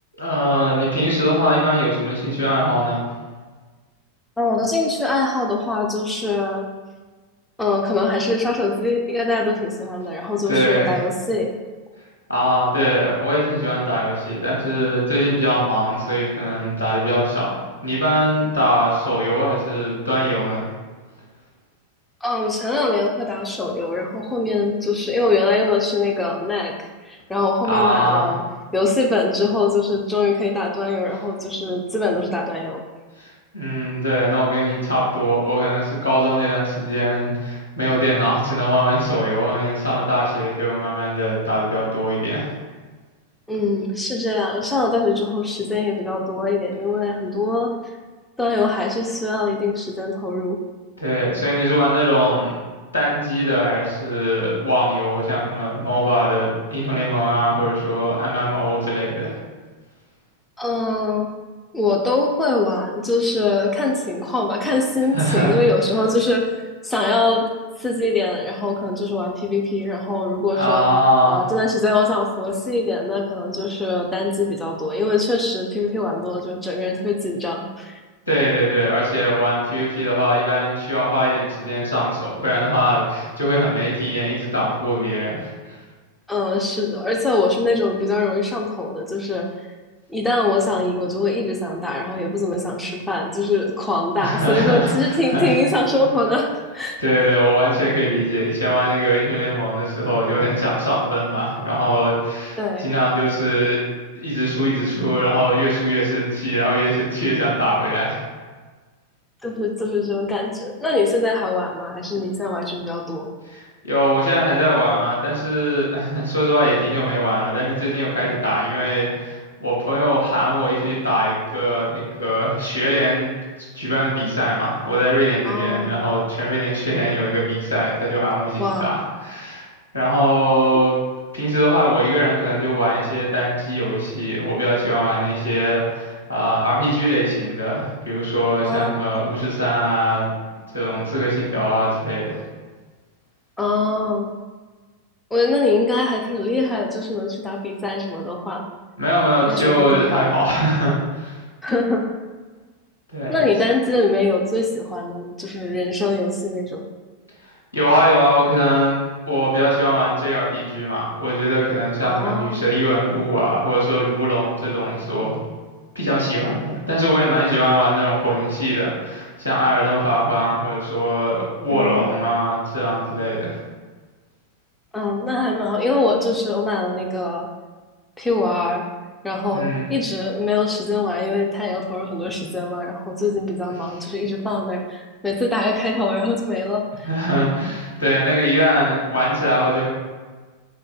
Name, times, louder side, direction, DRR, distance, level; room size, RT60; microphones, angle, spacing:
voice 1, 0.2-3.0 10.5-11.0 12.3-17.6 17.8-20.6 27.7-28.3 33.2-33.3 33.5-42.5 51.0-52.5 52.9-59.3 65.1-65.6 70.5-71.4 78.3-85.8 94.2-95.5 97.0-103.8 104.1-108.2 113.5-123.3 123.7-129.7 129.9-130.9 131.3-140.3 140.7-142.4 149.0-151.4 153.1-153.4 157.7-159.0 159.3-165.3 165.9-173.6 179.5-179.9 187.0-189.9, equal, 80° left, -5 dB, 0.9 m, -21 dB
voice 2, 4.4-6.7 7.6-11.5 22.2-28.4 28.7-32.8 43.5-47.7 48.4-50.6 60.6-61.3 61.7-66.5 66.8-67.5 67.8-70.9 71.2-78.0 86.3-89.5 90.1-97.0 102.6-102.9 109.4-113.3 125.5-126.0 128.6-128.9 138.6-138.9 143.6-144.3 145.3-148.7 149.4-150.3 151.6-152.1 153.3-156.8 162.0-162.6 171.7-172.1 174.9-177.5 178.2-178.8 179.2-187.1, left 3 dB, 5° left, -1 dB, 0.3 m, -22 dB
3.5 x 2.5 x 2.2 m, 1.3 s
figure-of-eight pair, 90°, 0 cm